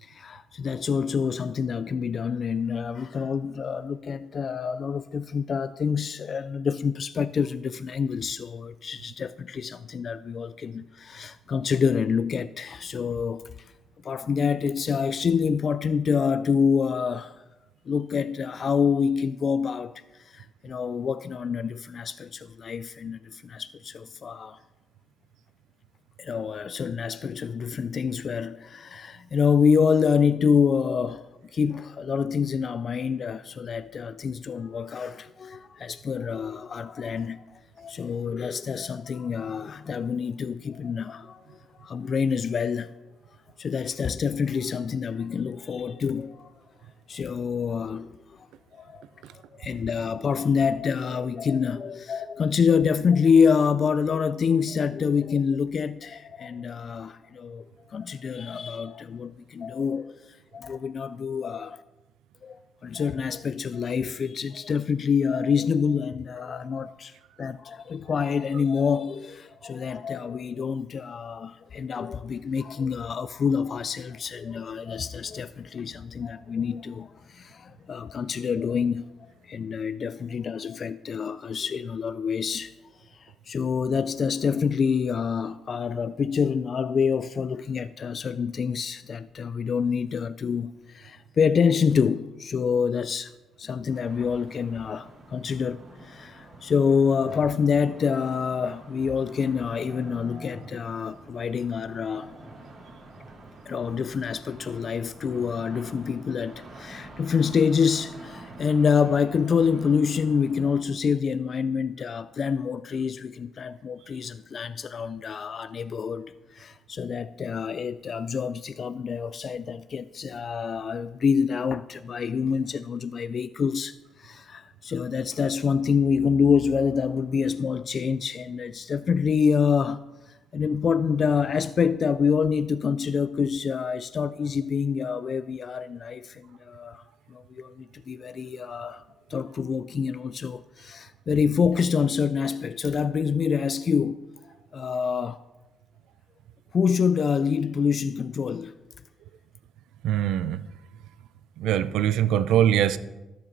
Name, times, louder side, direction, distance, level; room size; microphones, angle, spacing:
voice 1, 0.0-13.7 14.0-17.3 17.9-24.6 26.2-42.9 43.6-46.5 47.1-48.5 48.7-49.1 49.3-61.8 62.4-67.1 67.4-79.0 79.4-82.7 83.1-93.3 93.6-102.3 103.7-139.0 139.3-144.3 144.7-145.4 146.7-148.8, left 6 dB, 50° left, 0.4 m, -27 dB
sound 1, 93.9-110.8, right 1 dB, 55° right, 4.1 m, -46 dB
voice 2, 150.0-150.6 151.6-153.0, right 10 dB, 85° right, 0.5 m, -22 dB
13.5 x 9.3 x 4.1 m
cardioid pair, 90°, 0 cm